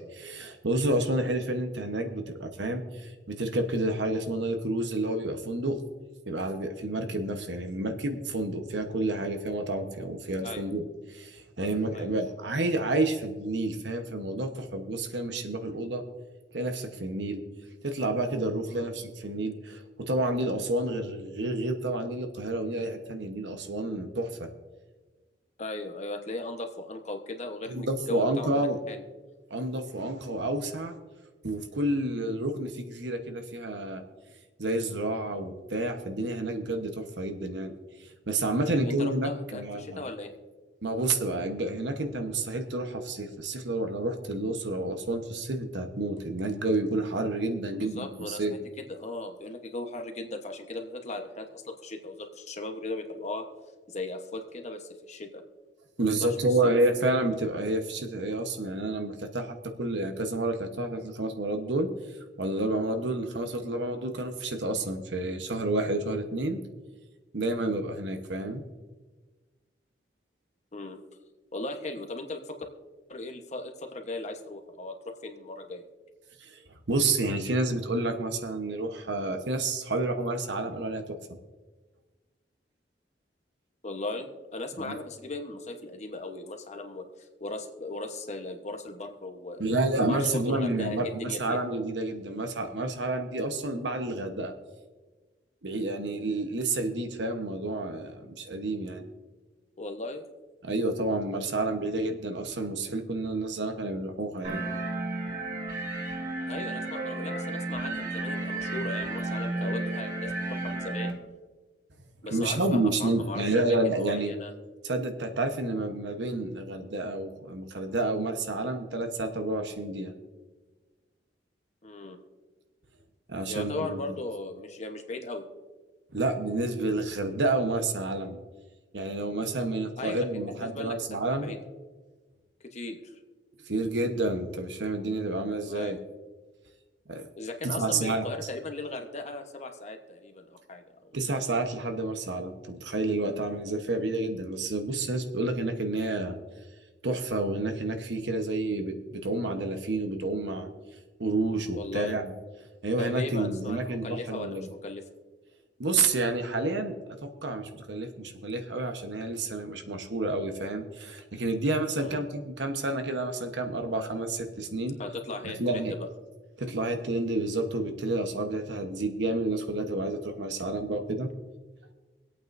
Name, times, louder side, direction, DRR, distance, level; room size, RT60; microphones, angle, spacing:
voice 1, 0.0-5.8 6.3-10.8 11.1-16.0 16.5-17.4 17.8-24.5 27.7-28.8 29.5-30.9 31.4-34.0 34.6-37.7 38.3-40.0 40.8-48.6 56.0-61.9 62.4-66.6 67.3-68.6 76.4-76.6 76.9-81.2 84.8-85.0 89.6-94.5 95.6-99.0 100.6-104.6 112.3-114.3 114.8-120.1 123.3-124.0 126.1-128.4 128.9-131.5 133.7-136.0 137.1-137.3 137.6-138.3 141.1-146.4 147.0-150.7 151.2-152.3 152.8-154.7 155.8-156.9 157.2-164.9 165.6-165.9 166.6-171.3, right 2 dB, 75° right, 6 dB, 1.1 m, -30 dB
voice 2, 11.9-12.3 18.7-18.9 25.6-29.0 38.6-40.3 47.7-53.5 53.9-55.4 56.0-56.3 56.6-56.7 70.7-71.0 71.5-72.6 73.1-74.9 75.2-75.8 83.8-89.7 90.1-91.6 99.8-100.2 106.5-111.1 112.2-114.5 121.8-122.2 123.5-125.4 130.0-131.0 131.2-131.6 132.7-133.1 135.6-136.0 137.4-141.1 151.7-152.2 153.0-155.0 162.0-162.2 165.0-165.9, left 2 dB, 40° left, 5 dB, 1.1 m, -37 dB
sound 1, 104.4-111.1, right 2 dB, 50° right, 2.1 m, -32 dB
25.5 x 8.5 x 2.6 m, 1.3 s
head